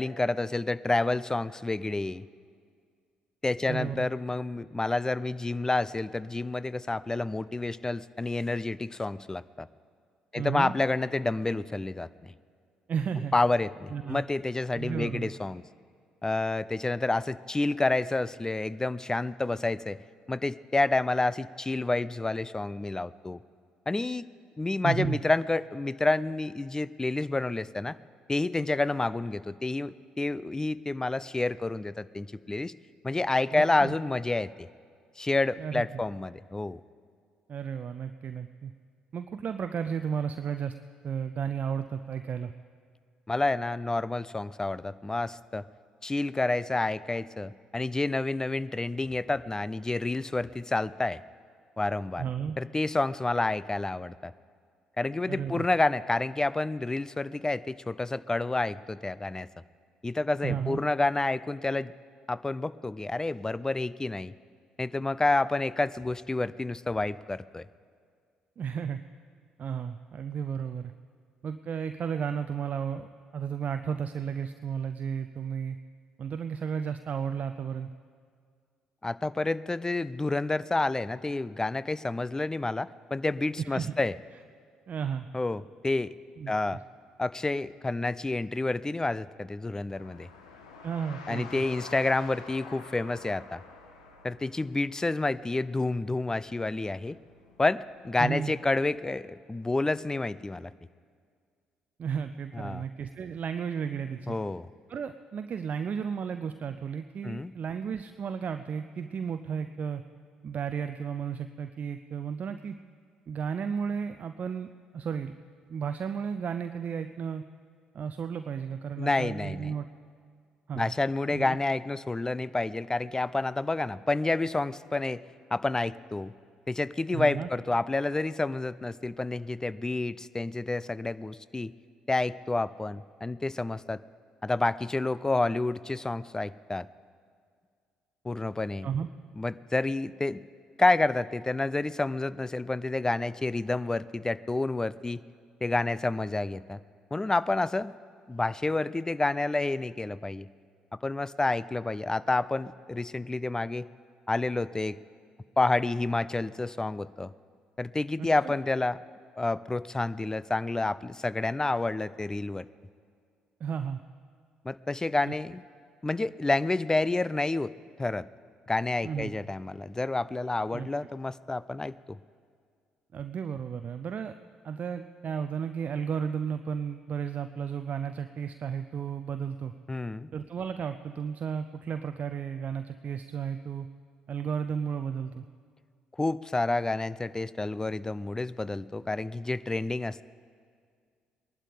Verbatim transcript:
करत असेल तर ट्रॅव्हल सॉन्ग्स वेगळे. त्याच्यानंतर मग मला जर मी जिमला असेल, तर जिममध्ये कसं आपल्याला मोटिव्हेशनल आणि एनर्जेटिक सॉन्ग्स लागतात. नाहीतर हं, मग हं. आपल्याकडनं ते डंबेल उचलले जात नाही. मग पॉवर येत नाही. मग ते त्याच्यासाठी वेगळे बरोबर. सॉन्ग्स. अ, त्याच्यानंतर असं चिल करायचं असले, एकदम शांत बसायचंय. मग ते त्या टायमाला अशी चिल वाइब्सवाले सॉन्ग मी लावतो. आणि मी हं, माझ्या हं. मित्रांकड मित्रांनी जे प्लेलिस्ट बनवले असते ना, तेही त्यांच्याकडनं मागून घेतो. तेही तेही ते मला शेअर करून देतात त्यांची प्लेलिस्ट. म्हणजे ऐकायला अच्छा. अजून मजा येते. शेअर्ड अरे वाह! प्लॅटफॉर्ममध्ये. हो. अरे वाह! नक्की, नक्की. मग कुठल्या प्रकारची तुम्हाला सगळ्यात जास्त अ, गाणी आवडतात ऐकायला? मला आहे ना नॉर्मल सॉन्ग्स आवडतात. मस्त चिल करायचं, ऐकायचं आणि जे नवीन-नवीन ट्रेंडिंग येतात ना आणि जे रील्सवरती चालताय वारंवार, हां. तर ते सॉन्ग्स मला ऐकायला आवडतात. कारण की मग ते अरे वाह! पूर्ण गाणं कारण की आपण रील्सवरती काय ते छोटंसं कडवं ऐकतो त्या गाण्याचं. इथं कसं आहे हां, हां. पूर्ण गाणं ऐकून त्याला आपण बघतो, की अरे बरोबर आहे की नाही? नाहीतर मग काय आपण एकाच गोष्टीवरती नुसतं वाइब करतोय. हां, हां. अगदी बरोबर आहे. मग अ, एखादं गाणं तुम्हाला अ, आता तुम्ही आठवत असेल लगेच तुम्हाला जे तुम्ही म्हणतो ना, की सगळ्यात जास्त आवडलं आतापर्यंत? आतापर्यंत ते धुरंधरचं आलंय ना, ते गाणं काही समजलं नाही मला, पण त्या बीट्स मस्त आहे. हां, हां. हो, ते अ, नक्कीच. अक्षय खन्नाची एंट्रीवरती नाही वाजत का ते धुरंधरमध्ये हां, आणि तेच, ते तेच. Instagramवरती खूप फेमस आहे आता. तर त्याची बीट्सच माहिती आहे धूम, धूम अशी वाली आहे. पण हं, गाण्याचे हं. कडवे क बोलच नाही माहिती मला काही. ते तर आहे. हां. नक्कीच. ते लँग्वेज वेगळी आहे त्याची. हो. बरं नक्कीच लँग्वेजवरून मला एक गोष्ट आठवली, की हं. लँग्वेज तुम्हाला काय वाटतं, किती मोठा एक अ, बॅरियर किंवा म्हणू शकता, की एक म्हणतो ना, की गाण्यांमुळे आपण सॉरी भाषामुळे गाणे कधी ऐकणं अ, सोडलं पाहिजे का? कारण आता नाही, नाही, नाही. हां. भाषांमुळे म्हणजे गाणे ऐकणं सोडलं नाही पाहिजे. कारण की आपण आता बघा ना, पंजाबी सॉन्ग्स पण आहे आपण ऐकतो. त्याच्यात किती हां, वाइब हां. करतो. आपल्याला जरी समजत नसतील, पण त्यांचे त्या बीट्स, त्यांच्या त्या सगळ्या गोष्टी त्या ऐकतो आपण आणि ते समजतात. आता बाकीचे लोकं हॉलिवूडचे सॉन्ग्स ऐकतात पूर्णपणे. हां, हां. मग जरी ते काय करतात ते त्यांना जरी समजत नसेल, पण ते त्या गाण्याचे रिदमवरती, त्या टोनवरती ते गाण्याचा मजा घेतात. म्हणून आपण असं भाषेवरती ते गाण्याला हे नाही केलं पाहिजे. आपण मस्त ऐकलं पाहिजे. आता आपण रिसेंटली ते मागे आलेलं होतं एक पहाडी हिमाचलचं सॉन्ग होतं. तर ते किती अच्छा. आपण त्याला अ, प्रोत्साहन दिलं, चांगलं आपल्या सगळ्यांना आवडलं ते रीलवरती. हां, हां. मग तसे गाणे म्हणजे लँग्वेज बॅरियर नाही होत ठरत, गाणे हं, हं. ऐकायच्या टायमाला. जर आपल्याला आवडलं तर नक्कीच. मस्त आपण ऐकतो. अगदी बरोबर आहे. बरं आता काय होतं ना, की अल्गोरिदमनं पण बरेचदा आपला जो गाण्याचा टेस्ट आहे तो बदलतो. हं. तर तुम्हाला काय वाटतं तुमचा कुठल्या प्रकारे गाण्याचा टेस्ट जो आहे तो अल्गोरिदममुळे बदलतो? खूप सारा गाण्यांचा टेस्ट अल्गोरिदममुळेच बदलतो. कारण की जे ट्रेंडिंग असतं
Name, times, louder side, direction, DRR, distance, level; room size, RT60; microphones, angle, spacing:
voice 1, 0.0-2.2 3.4-9.7 10.3-12.3 13.3-15.6 16.2-20.0 20.3-23.4 23.9-24.3 24.6-28.0 28.3-32.7 33.0-34.5 35.2-36.8 43.3-45.7 46.0-51.2 51.8-52.2 52.6-54.3 55.0-59.5 60.0-61.9 62.3-64.3 64.8-67.6 79.0-84.1 85.3-86.1 86.5-86.8 87.2-90.3 91.3-93.6 94.2-97.2 97.6-100.7 102.5-102.8 104.3-104.7 107.2-107.5 119.0-119.7 120.7-125.2 125.5-126.3 126.7-131.7 132.1-134.0 134.4-136.9 138.2-138.9 139.4-140.4 140.8-145.2 145.6-146.8 147.1-147.9 148.3-150.5 151.0-153.9 154.3-155.0 155.6-157.3 157.8-159.0 159.4-162.7 164.6-165.6 166.0-167.7 168.0-168.3 168.7-172.2 179.9-180.3 186.2-190.2, left 2 dB, 15° left, 18 dB, 0.4 m, -29 dB
voice 2, 3.7-4.1 10.3-10.7 12.9-13.3 13.9-14.2 14.7-15.3 24.8-25.2 33.5-33.9 35.6-36.0 37.5-38.7 39.1-40.8 41.0-42.5 52.2-52.6 55.3-55.7 60.4-60.8 68.6-69.0 69.6-70.9 71.4-75.8 76.2-77.9 83.6-83.9 84.9-85.3 86.4-86.5 90.8-91.6 98.2-98.5 102.0-104.4 104.9-110.0 110.4-112.8 113.3-114.7 114.9-115.3 115.7-117.4 117.9-119.9 120.7-120.9 121.3-121.6 127.1-127.5 138.8-139.1 158.2-158.5 163.6-164.0 165.3-165.4 169.0-169.3 170.7-170.9 173.1-174.4 174.6-179.7 180.3-183.9 184.3-185.4, right 7 dB, 45° right, 9 dB, 0.5 m, -33 dB
sound 1, 89.9-98.9, left 4 dB, 85° left, 1.2 m, -49 dB
20.0 x 11.5 x 5.1 m, 2.1 s
hypercardioid pair, 50°, 4 cm